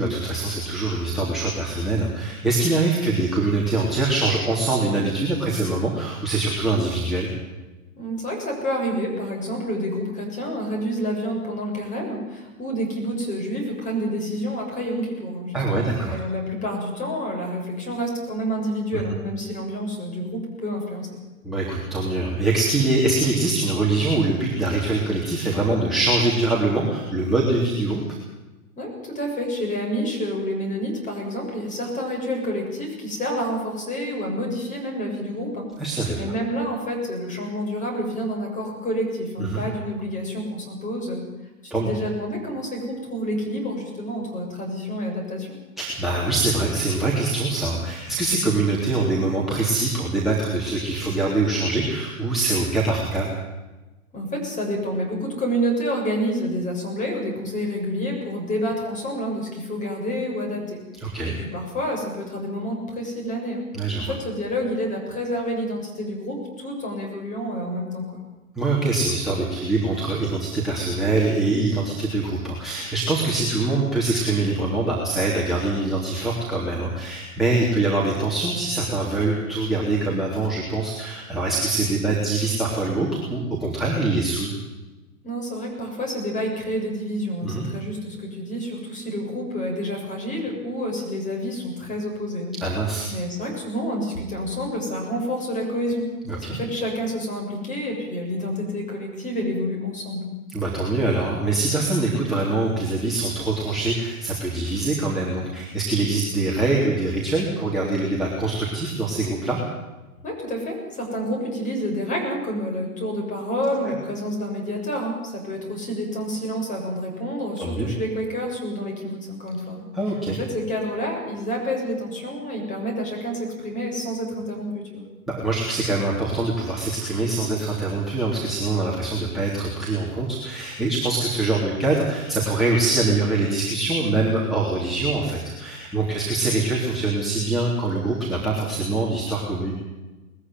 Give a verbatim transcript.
De toute façon, c'est toujours une histoire de choix personnel. Est-ce qu'il arrive que des communautés entières changent ensemble une habitude après ce moment, ou c'est surtout individuel? Mmh, C'est vrai que ça peut arriver. Par exemple, des groupes chrétiens réduisent la viande pendant le carême ou des kibboutz juifs prennent des décisions après Yom Kippour, hein, Ah ouais, justement. d'accord. Mais la plupart du temps, euh, la réflexion reste quand même individuelle, hein, même Mhm. si l'ambiance du groupe peut influencer. Bah écoute, tant mieux. Et est-ce qu'il est- est-ce qu'il existe une religion où le but d'un rituel collectif est vraiment de changer durablement le mode de vie du groupe? Oui, tout à fait. Chez les Amish euh, ou les Ménonites, par exemple, il y a certains rituels collectifs qui servent à renforcer ou à modifier même la vie du groupe, hein. Ah, je savais Mais pas. même là, en fait, le changement durable vient d'un accord collectif, hein, pas Mhm. d'une obligation qu'on s'impose. Tu Tant t'es déjà mieux. demandé comment ces groupes trouvent l'équilibre justement entre tradition et adaptation? Bah oui, c'est vrai, c'est une vraie question ça. Est-ce que ces communautés ont des moments précis pour débattre de ce qu'il faut garder ou changer, ou c'est au cas par cas? En fait, ça dépend, mais beaucoup de communautés organisent des assemblées ou des conseils réguliers pour débattre ensemble, hein, de ce qu'il faut garder ou adapter. Ok, Et parfois, ça peut être à des moments précis de l'année, hein. ouais, je En fait, ce vois. dialogue, il aide à préserver l'identité du groupe tout en évoluant euh, en même temps, quoi. Ouais, ok, c'est une histoire d'équilibre entre identité personnelle et identité de groupe, hein. Et je pense que si tout le monde peut s'exprimer librement, bah, ça aide à garder une identité forte quand même, hein. Mais il peut y avoir des tensions si certains veulent tout garder comme avant, je pense. Alors est-ce que ces débats divisent parfois le groupe ou au contraire, ils les soudent? Non, c'est vrai que parfois ces débats ils créent des divisions, hein. C'est très Mhm. juste ce que tu dis, surtout si le groupe euh, est déjà fragile ou euh, si les avis sont très opposés, hein. Ah mince, Mais c'est vrai que souvent, discuter ensemble, ça renforce la cohésion. Parce qu'en fait, ok. chacun se sent impliqué et puis euh, l'identité collective, elle évolue ensemble. Bah tant mieux alors. Mais si personne n'écoute vraiment ou que les avis sont trop tranchés, ça peut diviser quand même. Donc, est-ce qu'il existe des règles ou des rituels pour garder le débat constructif dans ces groupes-là? Oui, tout à fait. Certains groupes utilisent des règles, hein, comme euh, le tour de parole ou la présence d'un médiateur, hein. Ça peut être aussi des temps de silence avant de répondre, Tant surtout chez mieux. les Quakers ou dans les kibbutz, encore une fois. Ah ok. En fait, ces cadres-là, ils apaisent les tensions et ils permettent à chacun de s'exprimer sans être interrompu, tu vois. Bah, moi, je trouve que c'est quand même important de pouvoir s'exprimer sans être interrompu, hein, parce que sinon, on a l'impression de ne pas être pris en compte. Et je pense que ce genre de cadre, ça pourrait aussi améliorer les discussions, même hors religion, en fait. Donc, est-ce que ces rituels fonctionnent aussi bien quand le groupe n'a pas forcément d'histoire commune?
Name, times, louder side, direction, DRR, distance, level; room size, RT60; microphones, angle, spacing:
voice 1, 0.0-7.3 15.5-16.2 21.4-28.0 35.8-36.2 39.4-39.6 41.7-41.9 45.8-53.3 61.0-61.3 63.7-64.1 68.6-84.6 87.4-87.7 92.6-93.1 96.3-96.6 100.5-109.6 113.8-113.9 117.6-117.9 119.9-120.4 125.3-139.7, right 2 dB, ahead, -6 dB, 3.5 m, -24 dB
voice 2, 8.0-21.2 28.8-35.7 36.1-41.2 41.8-45.5 54.1-63.6 64.1-68.2 85.2-92.6 93.1-96.1 96.3-100.2 110.2-119.8 120.3-125.0, equal, 15° left, 1 dB, 7.3 m, -28 dB
21.0 x 15.0 x 9.7 m, 1.1 s
figure-of-eight pair, 120°, 43 cm